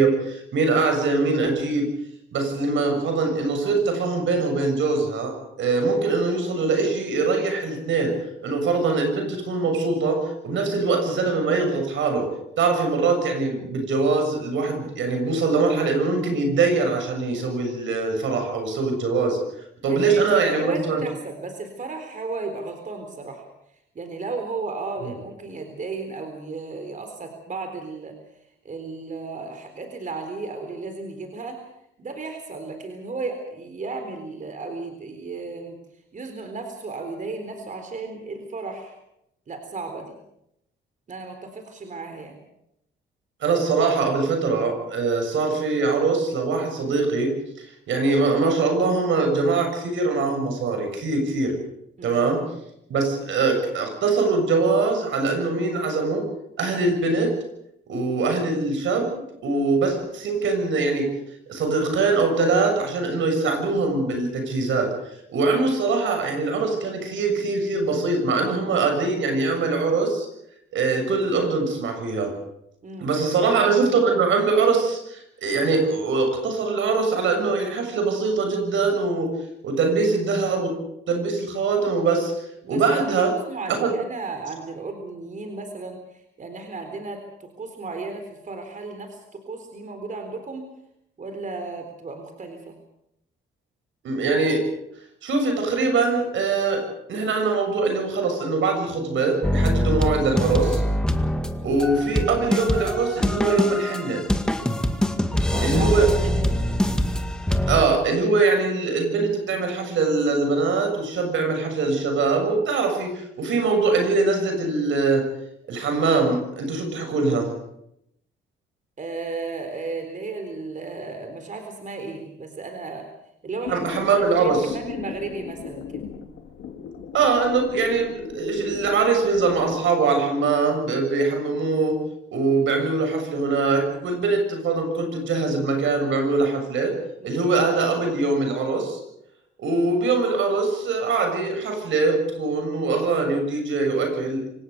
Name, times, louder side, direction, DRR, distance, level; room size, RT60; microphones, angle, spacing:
voice 1, 0.0-1.9 2.3-8.2 8.4-10.2 10.4-12.3 12.6-19.4 19.8-21.0 25.0-25.1 43.4-51.6 52.0-52.4 52.9-56.3 56.6-57.4 57.9-59.1 59.4-61.1 61.5-64.9 65.3-70.3 70.7-72.3 73.0-79.3 79.6-80.7 81.1-82.3 82.7-83.3 83.8-83.9 94.0-94.6 95.2-96.8 97.1-100.8 101.6-104.2 105.6-106.1 107.7-115.3 115.7-117.5 123.7-124.8 127.1-132.0 132.3-136.9 137.2-139.0 139.6-144.4, right 4 dB, 75° right, 5 dB, 6.9 m, -22 dB
voice 2, 19.9-23.4 24.0-28.2 28.6-31.6 32.0-35.8 36.1-39.0 39.5-40.2 41.1-42.4 52.0-52.3 72.8-73.5 82.6-83.0 83.3-90.7 91.2-92.8 105.5-107.1 119.0-123.1 123.4-126.0 137.2-137.5, right 3 dB, 40° right, 6 dB, 4.0 m, -34 dB
Shades of pure evil, 99.4-107.8, left 1 dB, 5° left, 2.1 m, -24 dB
sound 1, 123.6-129.8, left 7 dB, 80° left, 4.0 m, -38 dB
25.5 x 18.0 x 6.7 m, 0.80 s
cardioid pair, 90°, 20 cm